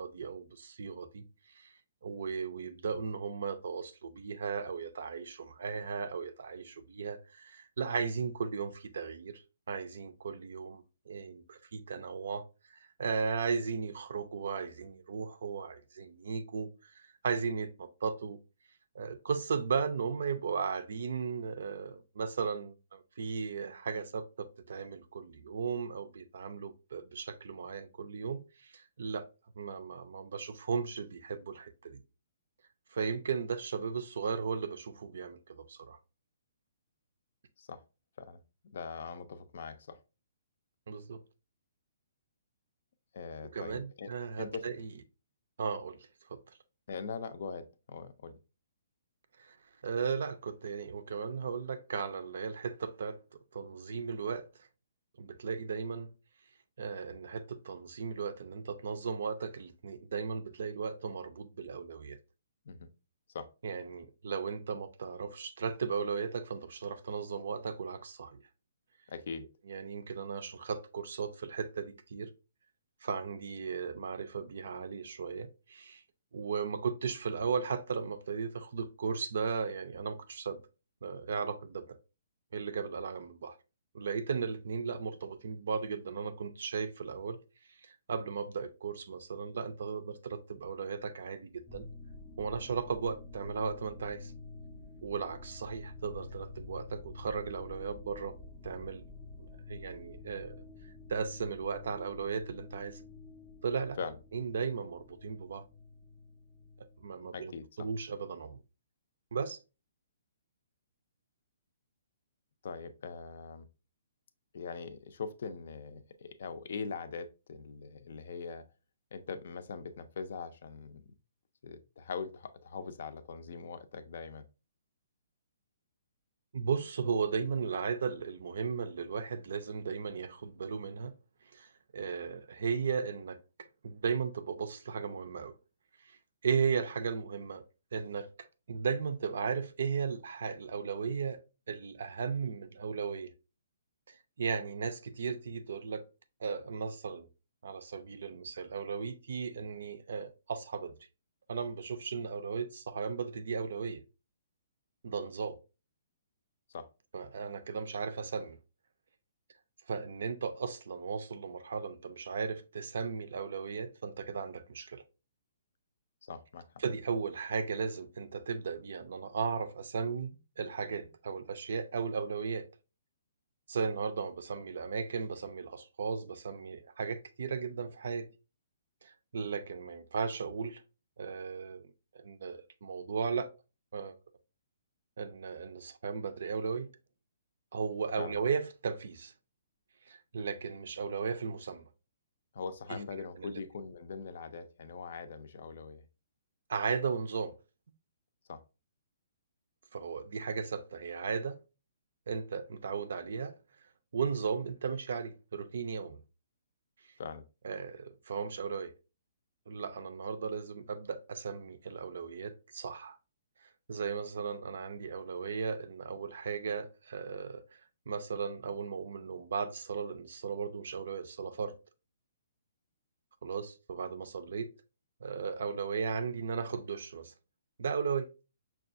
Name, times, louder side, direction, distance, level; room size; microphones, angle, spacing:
voice 1, 0.0-9.4 9.7-18.4 18.9-29.3 29.6-32.0 32.9-36.0 40.9-41.2 43.5-44.9 45.6-46.4 49.4-49.6 49.8-53.2 53.5-54.7 55.2-56.1 56.8-62.2 63.6-68.4 69.7-72.3 73.0-76.0 76.3-80.6 81.0-82.0 82.5-83.6 83.9-87.4 87.7-91.9 92.4-94.3 95.0-98.4 98.6-99.0 99.7-103.0 103.6-104.0 104.3-105.7 106.8-107.5 107.8-108.6 109.3-109.6 126.5-131.1 131.5-133.4 133.8-135.5 136.0-137.6 137.9-141.4 141.7-143.3 144.1-146.1 146.4-147.3 147.6-151.0 151.5-154.0 155.0-155.6 157.1-158.6 159.9-165.0 166.8-172.7 173.7-178.3 179.0-180.8 181.2-183.5 183.9-184.2 185.2-186.9 187.7-189.3 190.1-191.9 192.9-193.0 193.3-193.6 196.7-197.6 199.9-201.6 202.3-203.6 204.1-206.2 207.6-208.9 209.7-213.2 213.6-217.8 218.1-221.8 223.4-224.7 225.2-227.3 227.8-228.3, right 5 dB, 70° right, 0.4 m, -36 dB
voice 2, 38.2-40.0 43.1-44.1 44.4-44.6 46.9-48.4 62.7-62.9 63.3-63.5 69.1-69.5 104.0-104.2 107.3-107.9 112.6-113.7 114.5-118.6 119.1-121.0 121.6-124.4 156.7-156.9 166.2-166.6 188.2-188.4 192.5-196.0 198.5-198.6 207.2-207.4, left 5 dB, 60° left, 0.4 m, -42 dB
sound 1, 91.7-107.6, left 3 dB, ahead, 0.4 m, -49 dB
5.7 x 2.3 x 2.5 m
hypercardioid pair, 165°, 0 cm